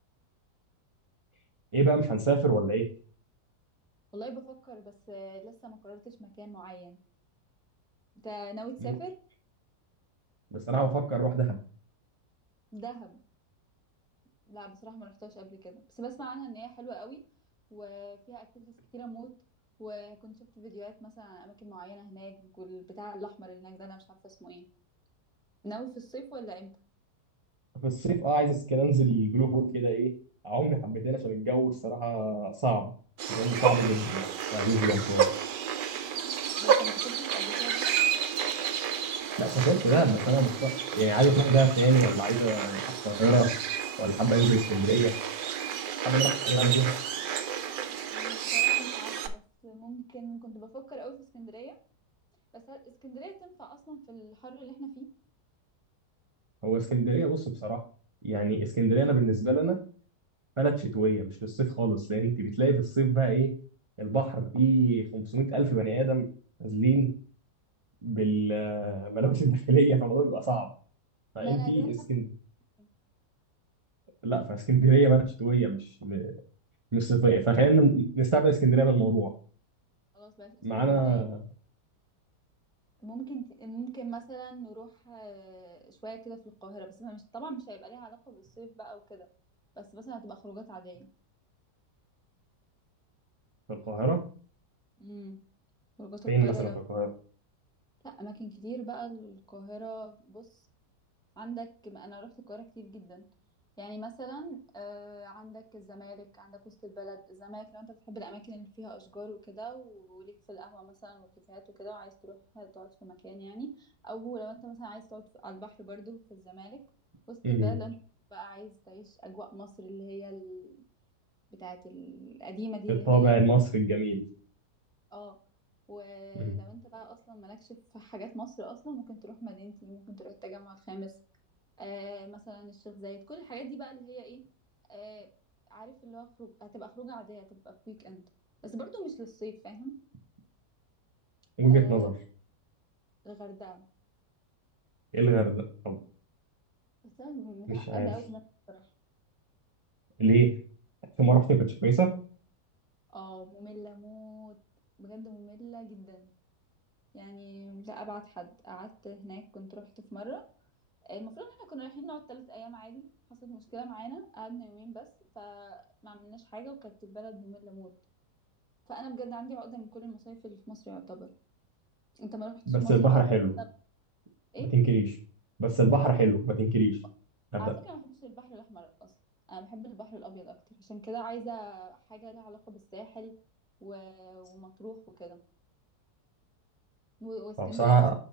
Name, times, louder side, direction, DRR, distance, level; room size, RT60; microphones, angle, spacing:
voice 1, 1.7-2.8 8.8-8.9 10.5-11.6 27.8-30.1 30.4-32.9 33.3-35.3 39.4-43.5 44.0-45.1 46.0-46.9 56.6-57.8 58.2-59.8 60.6-63.5 64.0-66.3 66.6-67.1 68.0-70.7 71.3-72.2 74.2-76.3 76.9-79.3 80.6-81.4 93.7-94.2 96.3-97.1 117.4-117.7 122.9-124.2 126.4-126.6 141.6-142.1 145.1-146.0 147.9-148.1 150.2-150.5 151.2-152.1 172.7-173.5 174.7-175.0 175.6-177.0 177.5-177.7 187.6-188.1, right 4 dB, 40° right, 2 dB, 0.4 m, -25 dB
voice 2, 4.1-7.0 8.2-9.1 12.7-13.2 14.5-17.2 17.7-19.3 19.8-24.7 25.6-26.7 36.6-37.9 46.6-46.8 48.1-51.8 52.5-55.1 71.4-71.9 72.8-72.9 80.1-81.2 83.0-89.3 89.8-91.1 95.0-95.4 96.0-96.8 98.0-100.7 101.4-103.2 103.8-116.8 117.3-117.9 118.3-120.7 121.6-123.4 125.1-125.4 125.9-131.1 131.8-134.4 134.9-135.3 135.7-138.2 138.6-139.9 141.7-142.1 143.2-143.8 147.2-148.4 148.7-148.9 153.1-154.6 155.0-156.3 157.1-160.4 161.0-163.0 163.4-165.1 165.3-167.9 168.9-171.3 172.1-173.2 173.6-173.7 174.5-174.7 177.6-179.1 179.5-183.3 183.8-185.4 187.2-188.1, right 2 dB, 5° left, 3 dB, 0.6 m, -43 dB
sound 1, 33.2-49.3, right 9 dB, 80° right, 1.3 m, -31 dB
6.2 x 5.5 x 4.1 m, 0.41 s
omnidirectional pair, 1.9 m